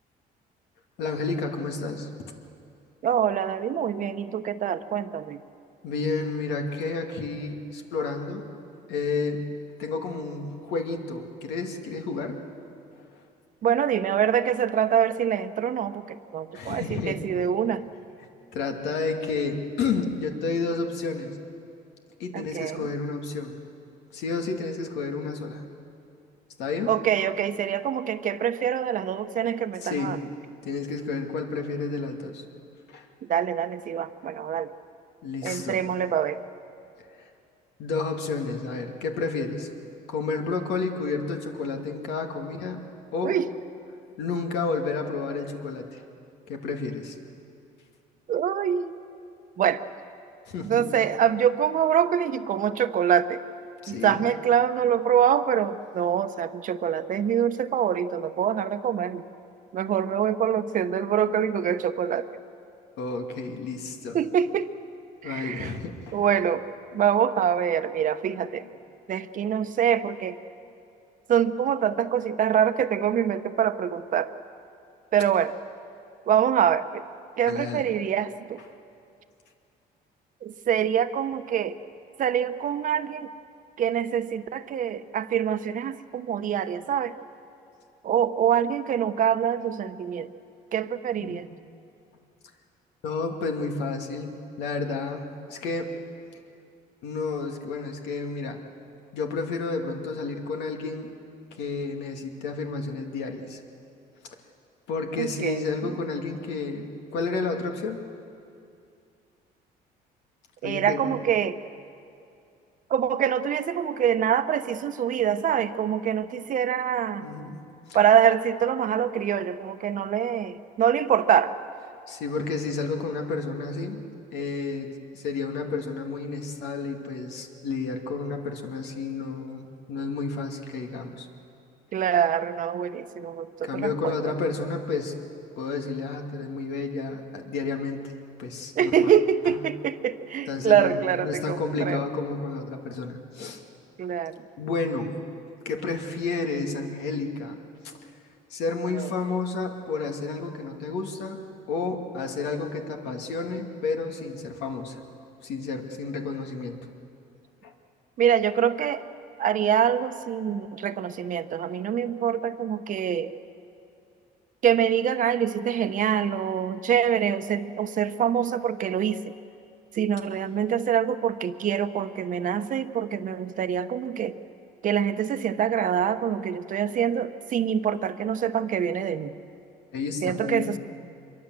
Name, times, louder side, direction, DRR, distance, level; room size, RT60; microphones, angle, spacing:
voice 1, 1.0-2.1 5.8-8.5 8.9-9.5 9.8-12.4 13.0-13.1 16.5-17.2 18.5-21.4 22.2-23.6 24.1-25.6 26.6-26.9 29.8-30.2 30.6-32.4 32.9-33.1 35.2-35.8 37.1-37.3 37.8-39.7 40.1-42.8 43.1-43.4 44.2-46.0 46.5-47.2 50.5-50.9 53.8-54.2 63.0-64.2 65.2-66.2 77.5-77.9 91.2-91.4 93.0-94.3 94.6-95.9 97.0-98.6 99.1-101.1 101.5-103.6 104.3-104.4 104.9-108.0 110.6-111.2 117.2-117.6 117.9-118.0 122.1-124.0 124.3-131.3 133.6-135.1 135.6-138.1 138.4-139.1 139.5-139.6 140.5-143.6 144.6-145.2 145.7-147.6 147.8-148.1 148.5-151.4 151.7-155.0 155.4-156.8 157.6-157.7 179.9-180.8, left 4 dB, 85° left, 3 dB, 2.4 m, -31 dB
voice 2, 3.0-5.4 13.6-17.8 22.3-22.9 26.9-30.2 33.3-34.7 35.4-36.4 43.2-43.5 48.3-48.9 49.6-49.8 50.6-53.4 53.9-59.2 59.7-62.3 64.1-64.7 65.2-65.7 66.1-66.6 66.9-68.6 69.1-70.4 71.3-74.3 75.1-75.5 76.3-77.0 77.4-78.6 80.4-81.8 82.2-83.3 83.8-87.1 88.0-90.3 90.7-91.5 105.2-105.9 110.6-111.6 112.9-117.3 117.9-121.6 131.9-134.2 138.8-142.0 144.0-144.4 149.0-149.1 158.2-159.0 159.4-163.3 164.6-169.3 169.9-174.4 174.8-179.3 180.2-180.8, right 9 dB, 50° right, 11 dB, 1.0 m, -25 dB
25.0 x 23.0 x 7.7 m, 2.5 s
cardioid pair, 110°, 17 cm